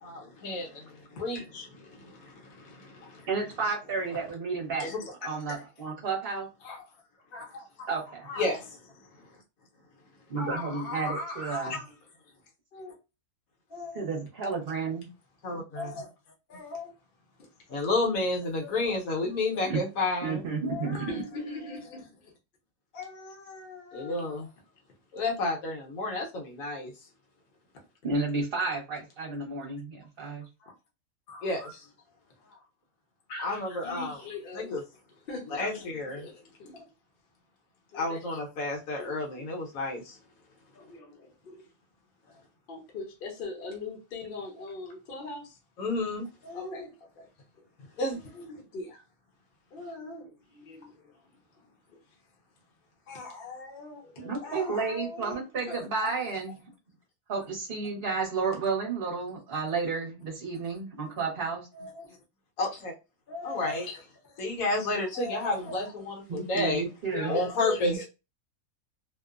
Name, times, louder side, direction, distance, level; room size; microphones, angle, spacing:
voice 1, 0.0-3.3 4.8-5.1 8.4-8.6 9.2-9.4 15.4-15.9 17.7-20.4 23.9-24.5 25.1-26.9 31.4-31.8 33.4-34.2 34.5-34.8 35.5-36.3 37.9-40.2 45.8-46.2 48.0-48.3 62.6-62.9 63.4-63.9 64.4-66.9 67.3-68.1, left 2 dB, 70° left, 1.2 m, -31 dB
voice 2, 3.3-4.9 5.2-6.5 7.9-8.2 10.3-11.8 13.9-15.1 19.7-19.8 20.2-21.1 28.0-30.4 54.2-56.7 57.3-61.7 66.3-67.4, right 4 dB, 45° right, 0.9 m, -31 dB
voice 3, 5.2-5.6 6.6-6.8 7.3-7.9 8.2-8.5 10.3-11.9 12.7-12.9 13.7-14.1 15.7-16.1 16.5-16.9 17.4-17.5 18.6-19.0 20.6-22.3 22.9-24.3 30.6-30.7 31.3-31.7 32.4-32.7 33.3-34.7 35.3-36.9 37.9-38.2 39.0-39.2 40.7-41.7 42.3-42.4 42.7-45.6 46.4-47.3 48.0-49.0 49.7-52.0 53.1-56.3 61.0-61.1 61.7-62.2 63.3-64.4 65.1-65.9 67.1-67.9, left 3 dB, 45° left, 0.8 m, -41 dB
2.9 x 2.1 x 2.4 m
omnidirectional pair, 1.6 m